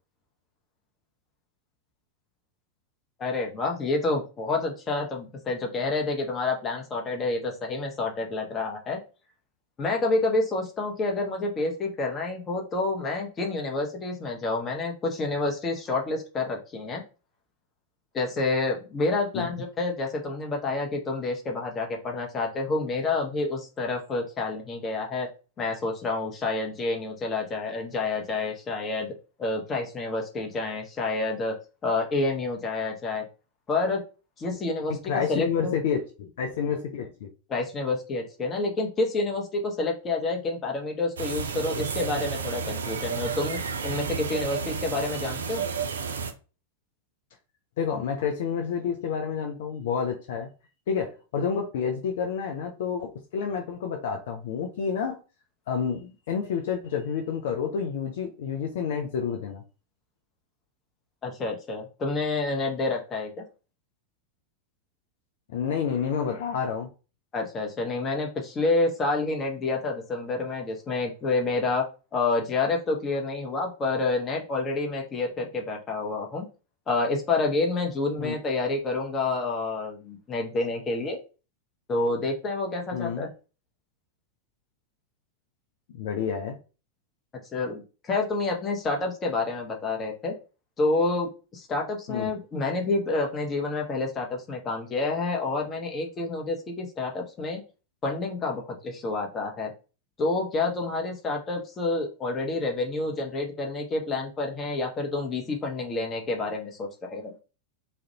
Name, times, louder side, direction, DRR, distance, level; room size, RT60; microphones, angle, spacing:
voice 1, 3.2-9.0 9.8-17.0 18.1-25.3 25.6-29.1 29.4-31.5 31.8-33.2 33.7-34.0 34.4-35.7 37.5-45.6 61.2-63.4 67.3-71.8 72.1-76.5 76.9-81.2 81.9-83.3 87.5-90.3 90.8-97.6 98.0-99.7 100.2-107.3, left 3 dB, 25° left, 1 dB, 0.7 m, -28 dB
voice 2, 34.9-37.3 47.8-50.5 50.9-55.2 55.7-59.6 65.5-66.9 78.2-78.3 82.9-83.3 85.9-86.6 92.1-92.3, left 7 dB, 55° left, 3 dB, 0.4 m, -29 dB
sound 1, 41.2-46.3, right 6 dB, 70° right, 0.3 m, -31 dB
2.4 x 2.0 x 2.8 m, 0.33 s
figure-of-eight pair, 90°, 0 cm